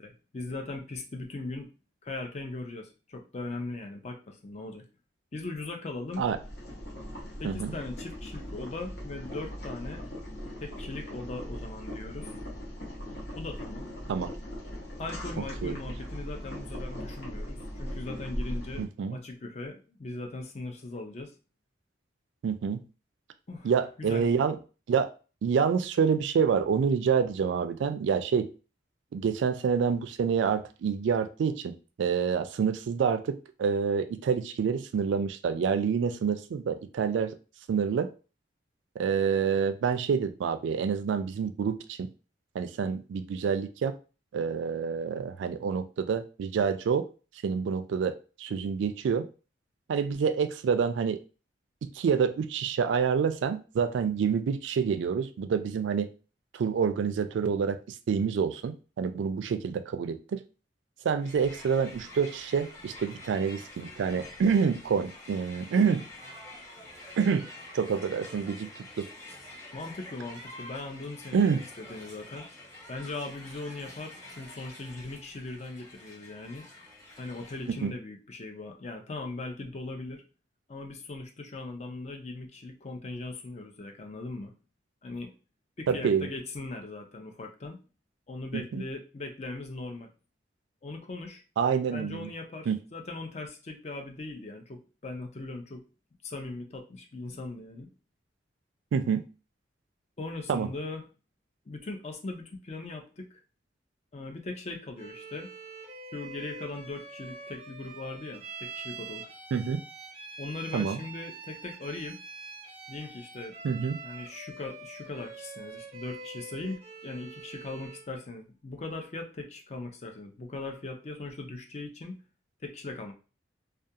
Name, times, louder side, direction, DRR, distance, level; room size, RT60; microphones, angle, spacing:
voice 1, 0.0-1.7 2.0-4.8 5.3-6.3 7.4-10.0 10.6-12.4 13.3-13.9 15.0-21.3 23.5-23.7 24.0-24.2 69.7-72.5 72.9-76.7 77.2-80.2 80.7-84.5 85.0-85.3 85.8-87.8 88.3-90.1 90.8-91.4 91.9-95.8 96.2-97.9 100.2-101.0 101.7-103.3 104.1-105.5 106.1-109.3 110.4-112.2 112.9-113.6 114.0-122.2 122.6-123.1, left 2 dB, 40° left, 4 dB, 0.5 m, -39 dB
Boiling, 6.1-18.8, equal, 60° left, 0.9 m, -39 dB
voice 2, 7.4-7.7 14.1-14.3 15.6-15.7 18.8-19.2 22.4-22.8 23.6-24.6 24.9-25.1 25.4-28.5 29.1-37.4 37.7-38.1 39.0-42.1 42.6-43.9 44.3-47.1 47.4-49.2 49.9-51.2 51.9-56.1 56.5-60.4 61.0-66.0 67.2-67.5 67.7-68.7 69.0-69.1 71.3-71.6 77.8-77.9 85.9-86.3 88.5-88.8 91.6-92.3 92.7-92.8 98.9-99.2 100.5-100.7 109.5-109.8 110.7-111.0 113.6-114.0, right 6 dB, 85° right, 10 dB, 0.3 m, -27 dB
Crowd, 61.2-77.9, left 1 dB, 15° left, 0.9 m, -47 dB
Bowed string instrument, 105.0-118.1, right 3 dB, 35° right, 0.5 m, -45 dB
2.4 x 2.2 x 2.7 m, 0.34 s
head